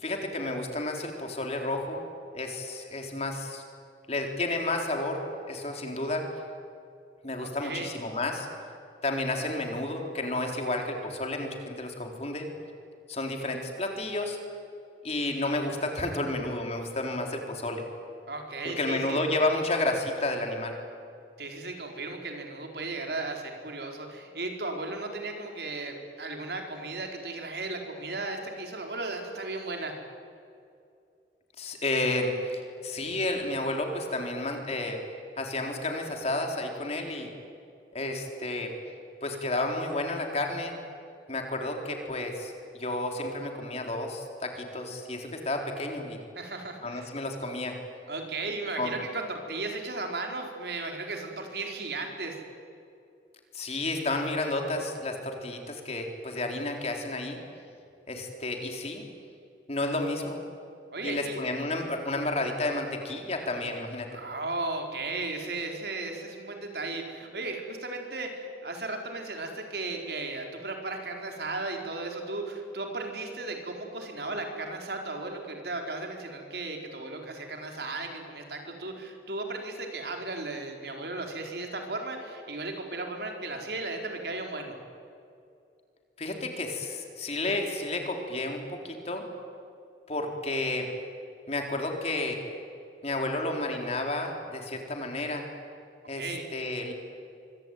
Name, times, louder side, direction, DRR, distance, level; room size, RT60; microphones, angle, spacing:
voice 1, 0.0-2.0 2.3-3.6 4.1-5.2 5.5-6.2 7.2-8.5 9.0-12.5 13.1-14.4 15.0-17.8 18.8-20.7 31.6-35.0 35.4-37.3 37.9-38.7 39.2-40.7 41.3-42.5 42.8-46.2 46.8-47.7 48.8-48.9 53.5-57.4 58.1-59.0 59.7-60.4 61.0-64.1 86.2-89.2 90.1-90.9 91.5-92.4 93.0-95.4 96.1-96.9, left 2 dB, 35° left, 3 dB, 4.0 m, -31 dB
voice 2, 7.4-7.9 18.3-19.2 21.4-29.9 46.4-47.1 48.1-52.4 60.9-61.4 64.1-84.7 96.1-96.5, right 2 dB, 65° right, 3 dB, 4.5 m, -35 dB
25.5 x 24.5 x 9.3 m, 2.4 s
head